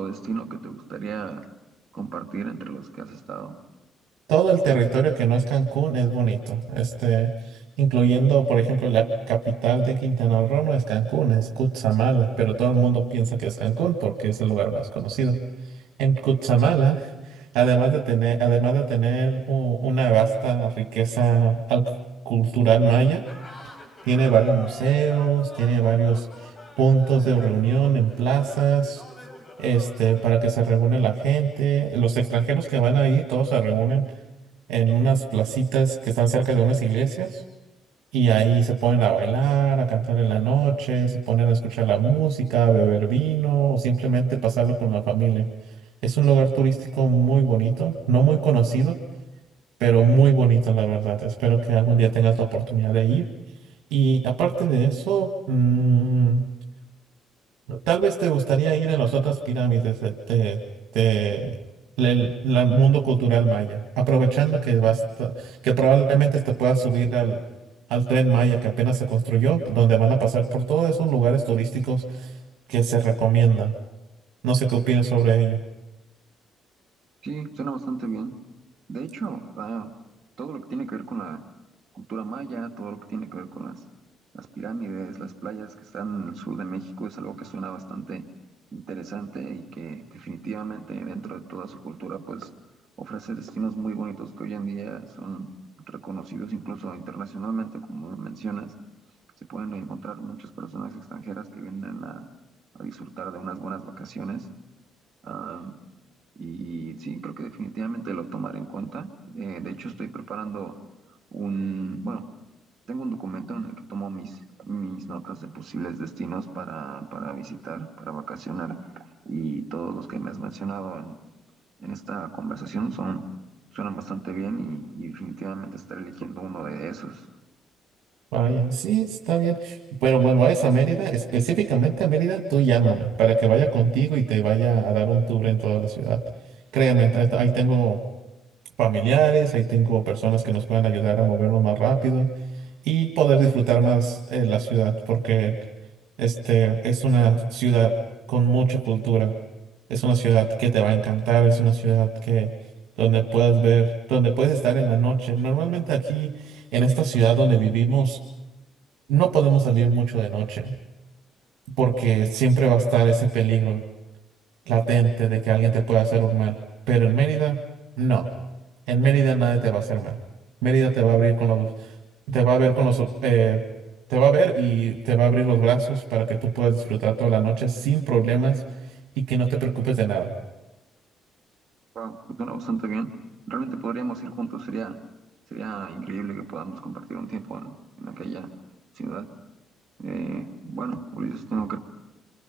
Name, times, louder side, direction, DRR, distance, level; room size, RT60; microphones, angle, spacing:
voice 1, 0.0-1.4 1.9-3.5 77.2-78.3 78.9-79.9 80.4-81.4 81.9-83.8 84.3-88.2 88.7-92.5 93.0-95.5 95.9-98.7 99.5-102.3 102.7-104.4 105.2-105.8 106.4-110.7 111.3-112.2 112.9-121.2 121.8-123.3 123.7-127.2 181.9-183.1 183.5-185.0 185.5-188.5 189.0-189.3 190.0-191.8, right 5 dB, 60° right, 4 dB, 2.8 m, -33 dB
voice 2, 4.3-15.4 16.0-21.8 22.3-23.2 24.1-26.5 26.8-29.0 29.6-34.0 34.7-37.4 38.1-45.5 46.0-49.0 49.8-53.3 53.9-56.4 57.7-60.6 60.9-61.5 62.0-67.4 67.9-72.3 72.7-73.7 74.4-75.6 128.3-136.2 136.7-138.0 138.8-142.3 142.8-145.5 146.2-147.9 148.3-149.3 149.9-152.5 153.0-158.2 159.1-160.7 161.8-163.8 164.7-166.6 166.9-167.6 168.0-168.3 168.9-170.2 170.6-171.9 172.3-173.6 174.1-178.6 179.2-180.3, right 7 dB, 80° right, 2 dB, 2.0 m, -21 dB
sound 1, 23.3-30.4, left 2 dB, 35° left, 6.6 m, -43 dB
27.5 x 26.0 x 5.8 m, 1.0 s
supercardioid pair, 65°, 0 cm